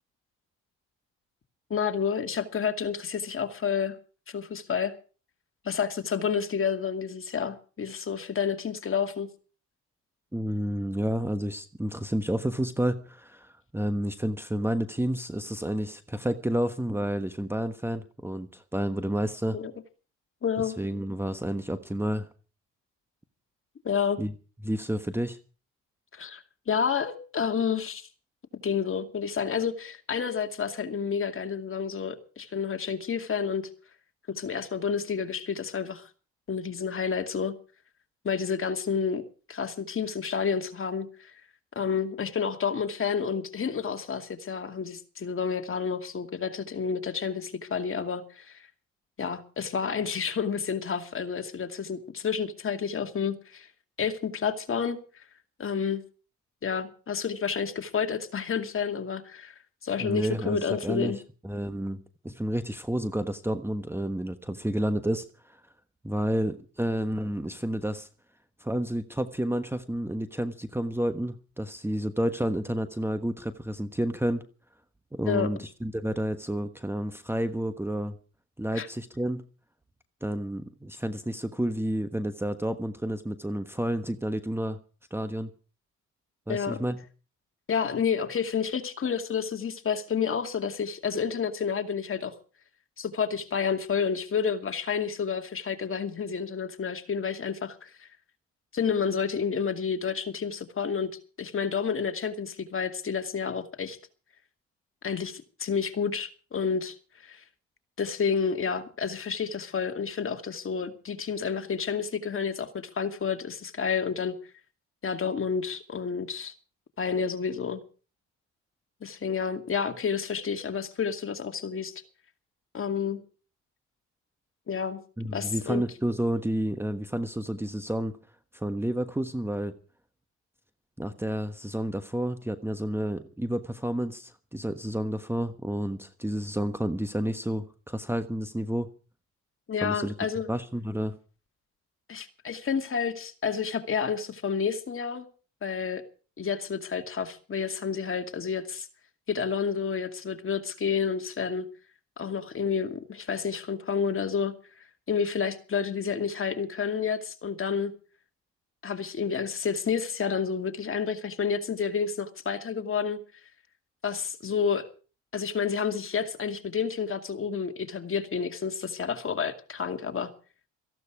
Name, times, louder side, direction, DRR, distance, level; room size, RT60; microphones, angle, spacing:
voice 1, 1.7-4.0 4.3-4.9 5.6-9.3 19.5-19.7 20.4-20.8 23.8-24.2 26.1-28.1 28.6-33.7 34.4-36.1 36.5-37.6 38.2-39.2 39.5-41.3 41.8-48.7 49.2-53.7 54.0-55.2 55.6-56.0 56.6-59.5 59.8-61.2 75.3-75.5 78.7-78.9 86.5-86.8 87.7-92.3 93.0-98.1 98.7-101.1 101.4-104.0 105.0-107.0 107.2-107.4 108.0-114.4 115.0-116.5 117.0-117.8 119.0-121.9 122.7-123.2 124.7-125.0 125.3-125.8 139.7-140.5 142.1-145.3 145.6-146.0 146.4-148.9 149.3-151.7 152.2-154.6 155.1-157.9 158.8-163.2 164.0-164.9 165.3-170.3, left 6 dB, 40° left, 6 dB, 2.4 m, -30 dB
voice 2, 10.3-19.6 20.8-22.3 24.2-24.3 24.6-25.4 60.0-65.6 66.0-68.1 68.6-74.4 75.1-78.2 78.6-79.4 80.2-84.8 85.1-85.5 86.5-87.0 125.2-128.2 128.5-129.8 131.0-138.9 139.8-140.1 140.5-141.2, equal, 5° right, 10 dB, 1.3 m, -30 dB
18.0 x 15.0 x 4.9 m, 0.38 s
supercardioid pair, 75°, 33 cm